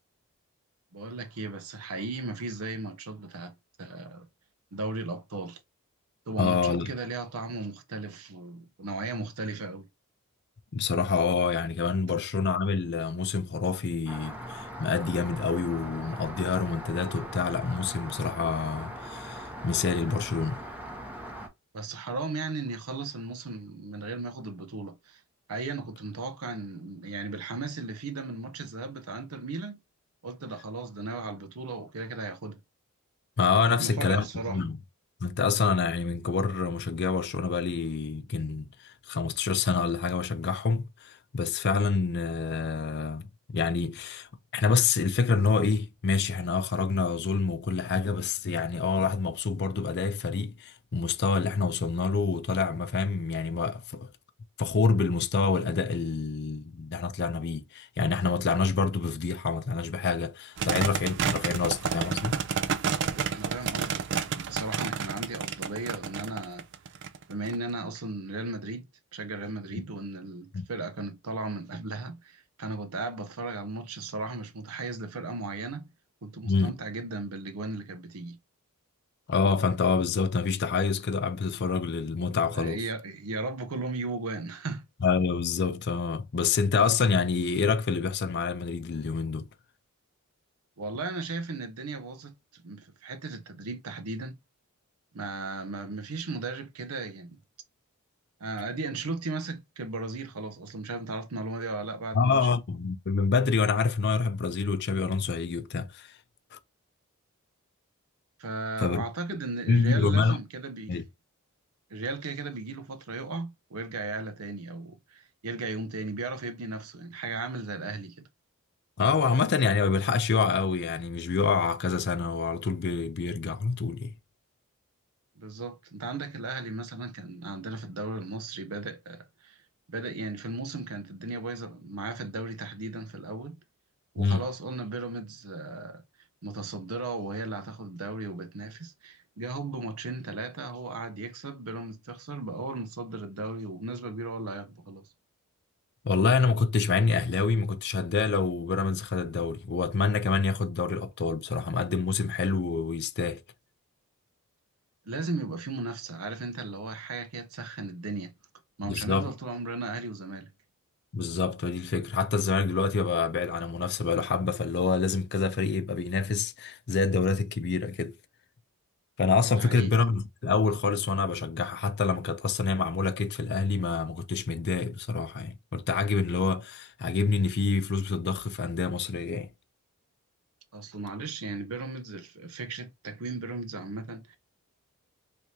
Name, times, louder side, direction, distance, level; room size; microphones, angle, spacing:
voice 1, 0.9-4.3 4.7-5.6 6.3-9.9 21.7-25.2 25.5-29.8 30.2-32.6 33.7-34.6 63.3-66.7 67.3-68.9 69.1-75.9 76.2-78.4 82.5-84.9 90.8-94.4 95.1-97.4 98.4-102.5 108.4-111.0 111.9-118.3 125.4-129.6 129.9-133.6 134.1-136.0 136.4-145.1 155.1-158.3 158.8-160.5 169.6-170.0 180.7-184.4, right 3 dB, 85° right, 0.8 m, -36 dB
voice 2, 6.4-6.9 10.7-20.6 33.4-34.8 35.2-43.3 43.5-44.3 44.5-54.1 54.6-62.4 70.5-70.7 76.4-76.7 79.3-82.8 85.0-89.5 102.1-106.1 106.5-106.6 108.8-109.0 109.7-110.4 110.9-111.0 119.0-124.1 134.2-134.4 146.0-153.4 158.8-159.3 161.1-168.1 169.2-179.5, left 5 dB, 50° left, 0.4 m, -27 dB
Rain, 14.1-21.5, right 1 dB, 5° right, 0.7 m, -40 dB
sound 1, 60.6-67.5, right 6 dB, 55° right, 0.4 m, -30 dB
3.4 x 3.0 x 2.7 m
head